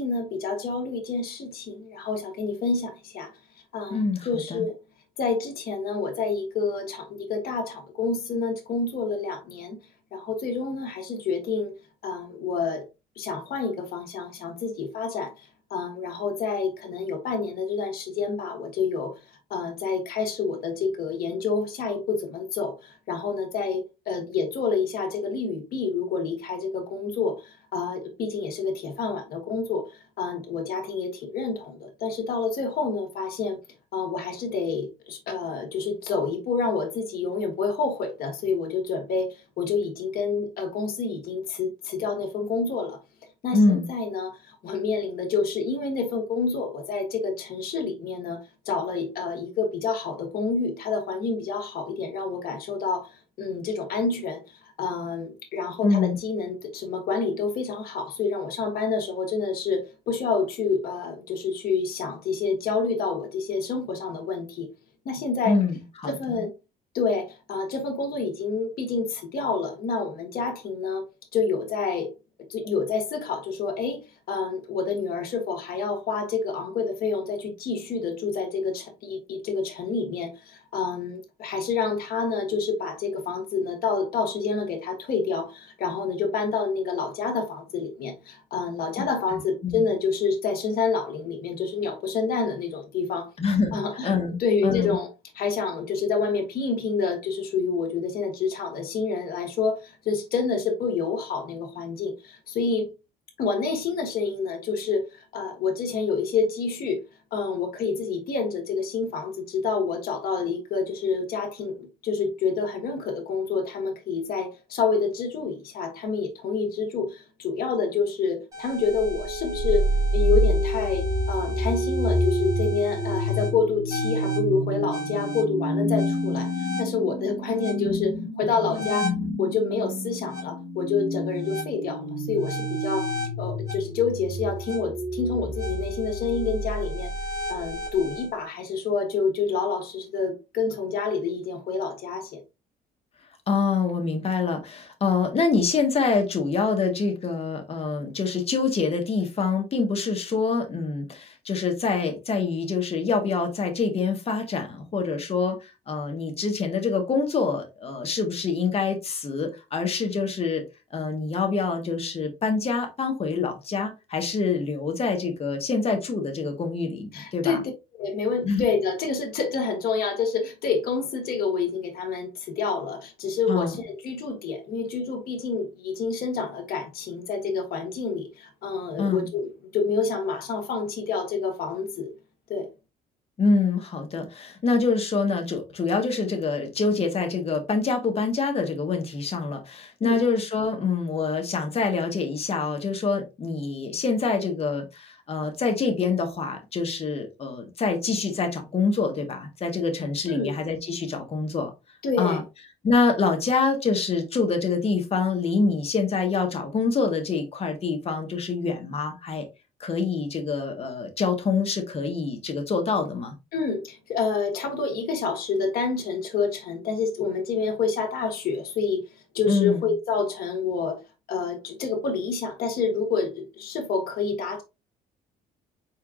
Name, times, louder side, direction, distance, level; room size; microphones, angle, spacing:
voice 1, 0.0-3.3 3.7-4.0 4.2-4.7 5.2-9.8 10.1-11.7 12.0-12.8 13.2-15.3 15.7-19.2 19.5-33.6 33.9-43.0 43.4-48.4 48.6-64.7 65.0-65.6 66.0-66.5 66.9-71.0 71.3-72.1 72.5-74.0 74.3-93.3 93.7-94.1 94.4-95.1 95.3-102.9 103.4-107.0 107.3-129.1 129.4-133.1 133.4-137.1 137.5-142.4 167.1-167.7 168.0-182.1 182.5-182.7 190.0-190.2 200.3-200.6 202.0-202.4 213.5-219.0 219.3-221.0 221.3-224.6, left 5 dB, 60° left, 1.4 m, -28 dB
voice 2, 3.9-4.6 43.5-43.9 55.8-56.2 65.4-66.4 89.3-89.9 93.4-95.0 127.9-128.2 128.6-129.3 143.5-160.6 160.9-167.6 168.4-168.6 173.5-173.8 179.0-179.3 183.4-201.7 202.2-202.4 202.8-209.4 209.8-213.3 219.5-219.9, left 4 dB, 35° left, 1.3 m, -26 dB
sound 1, 118.5-138.3, equal, 20° right, 3.0 m, -28 dB
4.5 x 4.4 x 2.4 m
cardioid pair, 110°, 17 cm